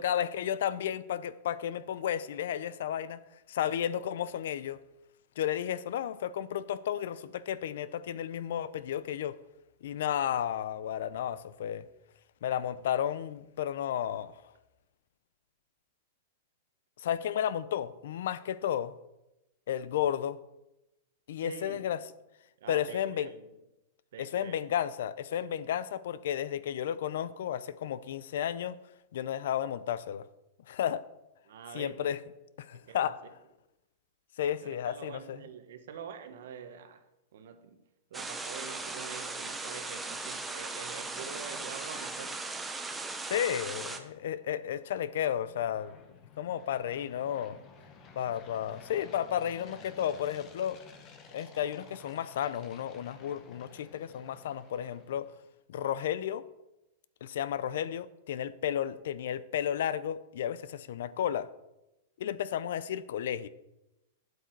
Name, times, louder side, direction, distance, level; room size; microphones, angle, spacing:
voice 1, 0.0-3.2 3.5-4.8 5.4-9.4 9.8-11.9 12.4-14.3 17.0-19.0 19.7-20.4 21.3-22.0 22.7-23.3 24.2-28.8 29.1-30.2 30.7-31.0 31.7-32.2 32.6-33.2 34.4-35.4 43.3-46.0 46.4-47.6 48.2-50.8 51.3-55.3 55.7-56.5 57.2-61.5 62.2-63.5, left 10 dB, 65° left, 0.5 m, -33 dB
voice 2, 21.4-21.9 22.6-23.5 24.1-24.6 31.5-32.1 32.7-33.1 34.6-37.0 37.3-37.8 38.1-42.4, right 7 dB, 65° right, 1.1 m, -46 dB
sound 1, 38.1-44.0, right 3 dB, 5° right, 0.6 m, -38 dB
sound 2, 43.3-55.5, left 5 dB, 25° left, 1.0 m, -54 dB
9.6 x 7.9 x 4.6 m
supercardioid pair, 165°, 0 cm